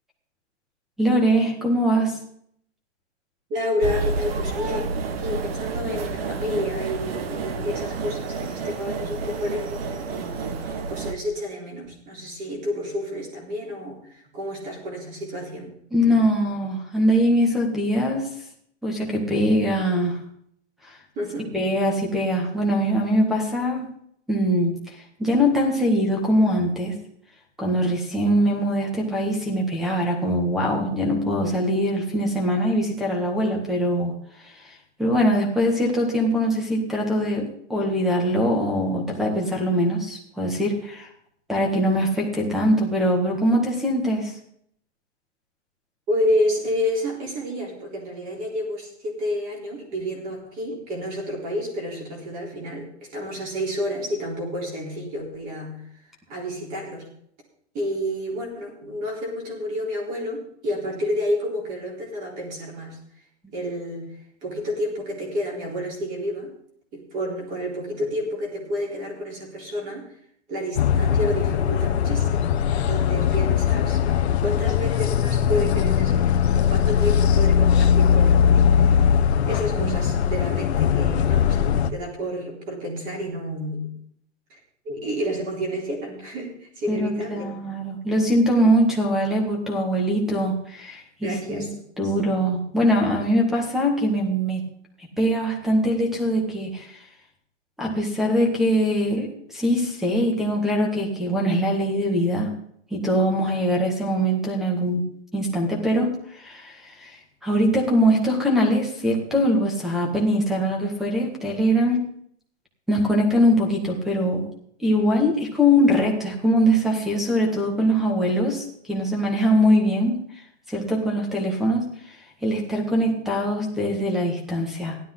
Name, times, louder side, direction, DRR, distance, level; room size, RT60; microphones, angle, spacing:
voice 1, 1.0-2.2 15.9-18.3 18.8-20.2 20.9-21.0 21.5-23.9 24.3-24.8 25.2-27.0 27.6-34.1 35.0-41.1 41.5-44.3 63.4-63.5 79.8-80.3 86.9-94.6 95.2-96.9 97.8-102.5 102.9-107.1 107.4-112.1 112.9-114.5 114.8-120.2 120.7-121.9 122.4-125.0, equal, ahead, 1 dB, 1.8 m, -22 dB
voice 2, 3.5-15.7 21.1-21.5 46.1-55.9 56.3-57.0 57.7-63.0 63.5-64.1 64.4-66.5 66.9-70.1 70.5-79.0 79.5-84.0 84.8-87.5 91.2-91.7, left 1 dB, 20° right, 0 dB, 3.9 m, -30 dB
sound 1, 3.8-11.1, right 4 dB, 55° right, 1.5 m, -29 dB
sound 2, 70.8-81.9, left 8 dB, 60° left, 1.1 m, -20 dB
16.0 x 12.0 x 3.9 m, 0.67 s
hypercardioid pair, 170°, 36 cm